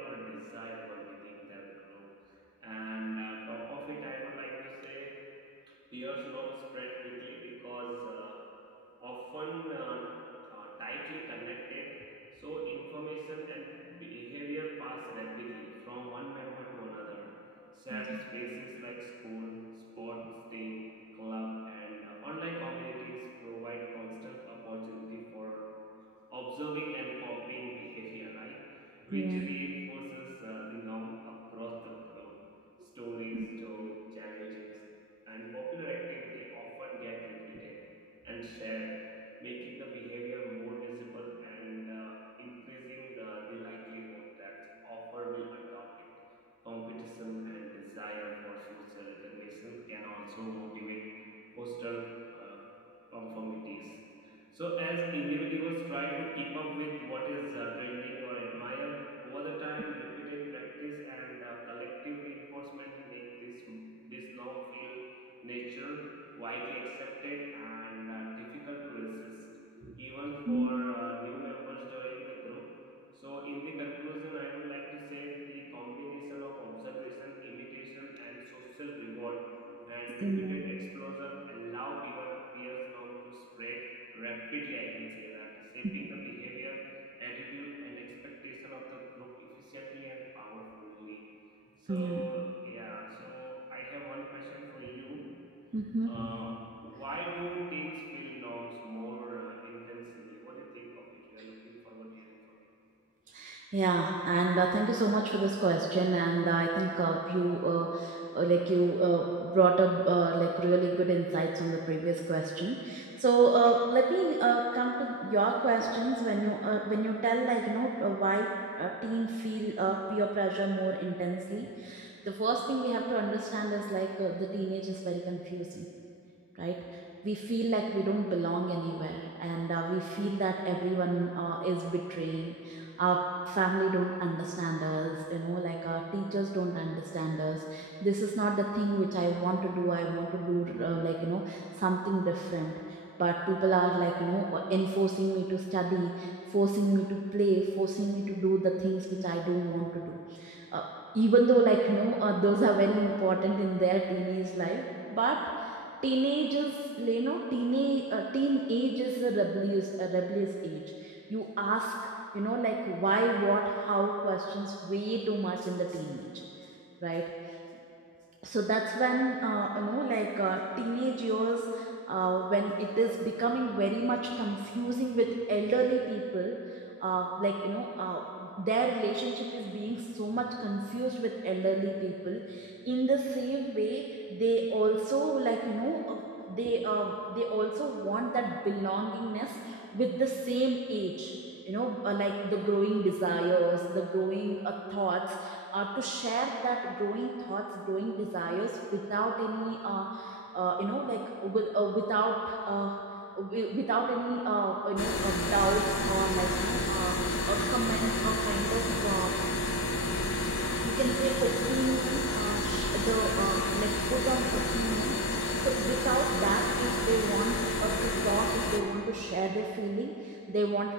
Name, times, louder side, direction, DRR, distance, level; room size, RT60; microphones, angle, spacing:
voice 1, 0.0-5.2 5.7-8.4 9.0-10.1 10.5-12.0 12.3-17.3 17.7-19.7 20.0-25.7 26.0-32.3 32.9-34.8 35.3-37.8 38.2-39.0 39.4-46.1 46.6-51.0 51.6-52.6 53.1-65.0 65.4-66.0 66.3-69.5 70.0-72.7 73.1-79.4 79.9-83.9 84.1-86.9 87.2-91.2 91.8-95.3 96.0-102.6, right 2 dB, 20° right, -3 dB, 1.5 m, -42 dB
voice 2, 29.1-29.5 33.3-33.5 69.8-70.0 70.5-70.7 80.2-80.6 91.9-92.2 95.7-96.2 103.3-125.9 126.5-161.9 162.3-166.4 166.7-166.8 167.0-167.6 168.4-186.2 186.5-191.3 191.7-203.0 203.4-207.2 207.5-209.4 210.6-220.9, right 3 dB, 35° right, 2 dB, 0.5 m, -30 dB
sound 1, 205.0-218.8, left 1 dB, 70° left, 0.7 m, -31 dB
11.0 x 10.5 x 4.7 m, 2.9 s
head